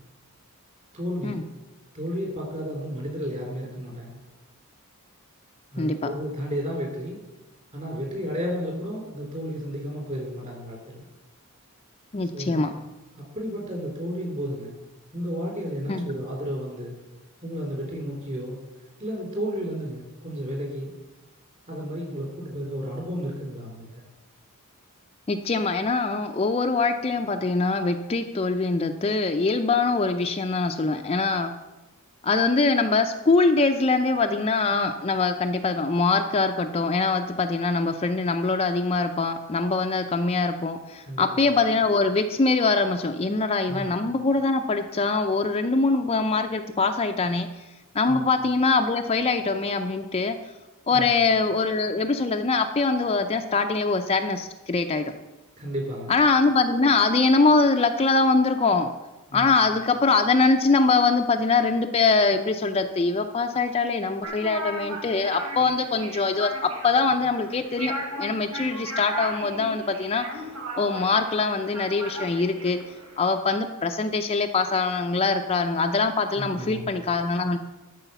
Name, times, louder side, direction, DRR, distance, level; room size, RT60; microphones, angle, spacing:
voice 1, 0.9-1.4 1.9-4.2 5.7-7.2 7.7-11.0 12.3-12.7 13.1-14.7 15.1-17.0 17.4-18.6 19.0-20.9 21.7-24.0 41.1-41.4 43.7-44.0 48.0-48.2 50.9-51.1 55.6-56.2 59.3-59.6 76.3-76.9, equal, 35° right, 0 dB, 3.4 m, -32 dB
voice 2, 5.8-6.1 12.1-12.7 15.9-16.1 25.3-31.5 32.2-47.5 47.9-50.4 50.9-55.1 56.1-58.9 59.3-70.2 70.8-72.8 73.2-77.6, left 3 dB, 25° left, 5 dB, 0.5 m, -23 dB
sound 1, 64.2-73.4, right 1 dB, 75° right, 1.7 m, -36 dB
12.0 x 5.0 x 6.8 m, 1.1 s
head